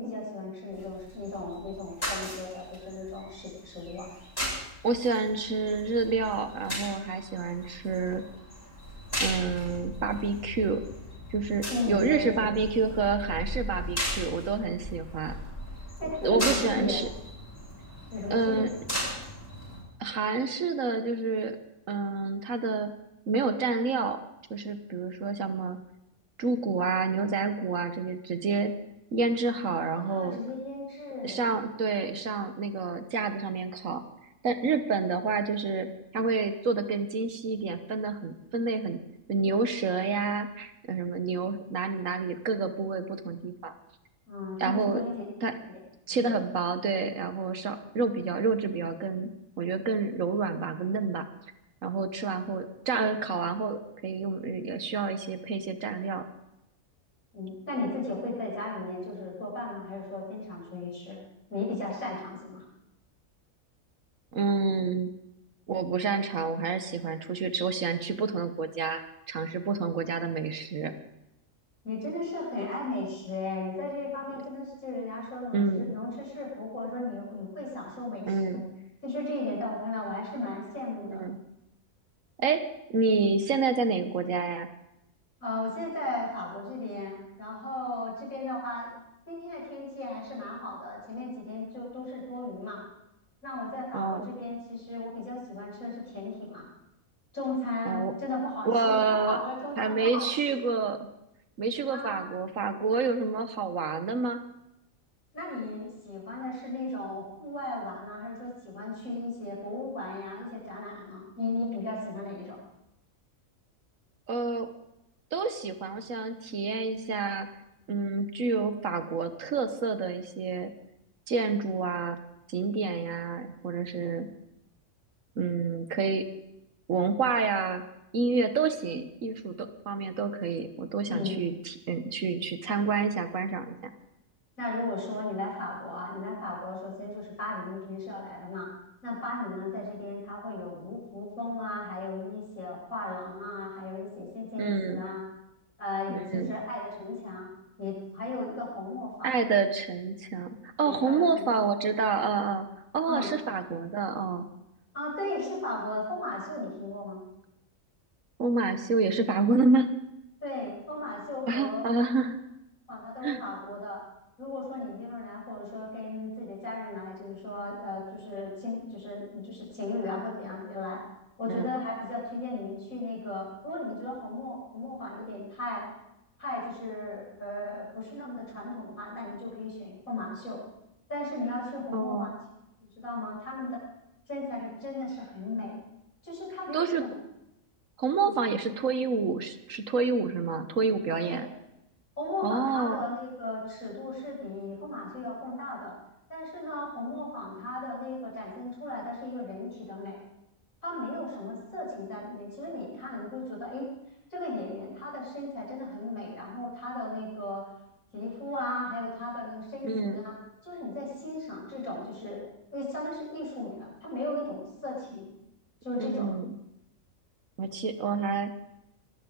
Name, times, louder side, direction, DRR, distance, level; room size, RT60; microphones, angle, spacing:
voice 1, 0.0-4.1 11.7-12.7 16.0-17.0 18.1-18.7 29.9-31.4 44.3-45.1 45.6-45.8 46.1-46.4 57.3-61.2 61.5-62.6 71.8-78.6 79.0-81.3 85.4-88.9 89.3-92.8 93.4-96.6 97.3-100.5 101.9-102.3 105.3-112.6 131.1-131.4 134.6-138.7 139.0-145.2 145.8-147.5 147.8-149.3 150.8-151.5 152.3-152.5 153.1-153.3 154.9-157.2 160.4-161.8 162.9-164.0 164.4-171.0 171.4-175.9 176.4-180.6 181.1-182.3 183.0-183.8 184.3-185.7 186.2-187.1 188.2-188.4 191.2-191.5 192.2-196.0 196.3-200.2 200.8-203.9 204.3-207.7 208.1-210.3 210.6-212.4 212.7-215.3 215.8-216.3, left 2 dB, 80° left, -5 dB, 8.6 m, -36 dB
sound 1, 0.7-19.8, equal, 15° left, 7.2 m, -37 dB
voice 2, 4.8-8.2 9.2-10.8 11.3-15.4 16.2-17.1 18.3-18.7 20.0-21.6 21.9-22.9 23.3-24.2 24.5-25.8 26.4-28.7 29.1-30.4 31.2-34.0 34.4-35.9 36.1-39.0 39.3-43.7 44.6-45.0 45.4-45.5 46.1-49.3 49.6-51.3 51.8-56.2 64.3-65.1 65.7-69.0 69.3-70.9 75.5-75.9 78.3-78.7 81.1-81.4 82.4-82.6 82.9-84.7 93.9-94.3 97.8-98.1 98.6-99.4 99.8-101.0 101.6-104.4 114.3-114.7 115.3-117.5 117.9-120.7 121.3-122.2 122.5-124.3 125.4-126.3 126.9-127.8 128.1-133.8 144.6-145.0 146.1-146.5 149.2-152.7 152.9-154.5 158.4-159.9 161.5-162.4 163.2-163.4 171.5-171.7 181.9-182.3 186.7-187.0 188.0-191.5 192.4-193.1 209.8-210.2 216.0-216.4 217.6-218.5, right 4 dB, 70° right, 9 dB, 1.5 m, -28 dB
25.0 x 14.0 x 3.8 m, 0.85 s
omnidirectional pair, 1.4 m